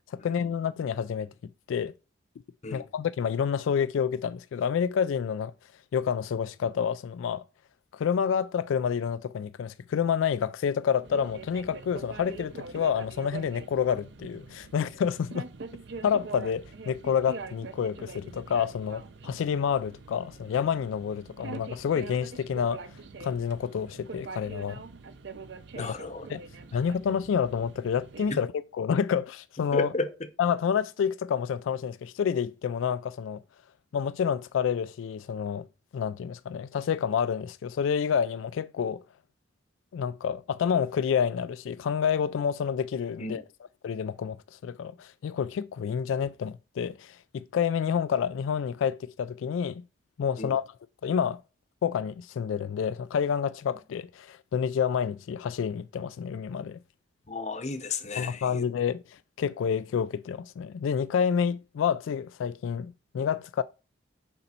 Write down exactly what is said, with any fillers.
昨年の夏に初めて行って、なんかうん。この時、まあ、いろんな衝撃を受けたんですけど、アメリカ人のな余暇の過ごし方は、そのまあ、車があったら車でいろんなとこに行くんですけど、車ない学生とかだったらもうとにかくその晴れてる時はあのその辺で寝っ転がるっていう、なんかその原っぱで寝っ転がって日光浴するとか、その走り回るとか、その山に登るとかもなんかすごい原始的な感じのことをしてて、彼らは。なるほえ、どね。何が楽しいんやろと思ったけど、やってみたら結構なんか、その、あ、まあ友達と行くとかはもちろん楽しいんですけど、一人で行ってもなんかその、まあもちろん疲れるし、その、なんていうんですかね、達成感もあるんですけど、それ以外にも結構、なんか頭もクリアになるし、考え事もそのできるんで、うん。その一人で黙々とするから、え、これ結構いいんじゃねって思って、一回目日本から、日本に帰ってきた時に、もうそのうん。後ずっと、今、福岡に住んでるんで、その海岸が近くて、土日は毎日走りに行ってますね、海まで。ああ、いいですこんなね。いい。感じで結構影響を受けてますね。で、にかいめはつい最近、にがつか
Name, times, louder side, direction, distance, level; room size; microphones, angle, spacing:
voice 1, 0.1-1.3 1.7-1.9 2.7-5.5 5.9-7.4 7.9-15.5 16.0-22.8 23.2-24.8 25.8-26.0 26.3-26.4 26.7-29.9 30.4-33.4 33.9-35.7 35.9-39.0 39.9-43.4 43.8-49.8 50.2-50.7 51.0-51.4 51.8-56.8 58.2-63.6, left 7 dB, 80° left, 0.3 m, -28 dB
sound 1, 11.0-28.4, right 4 dB, 60° right, 0.5 m, -44 dB
voice 2, 25.8-26.3 29.7-30.1 43.2-43.4 50.4-50.5 57.3-58.6, left 3 dB, 35° left, 0.8 m, -32 dB
6.8 x 5.3 x 4.2 m
head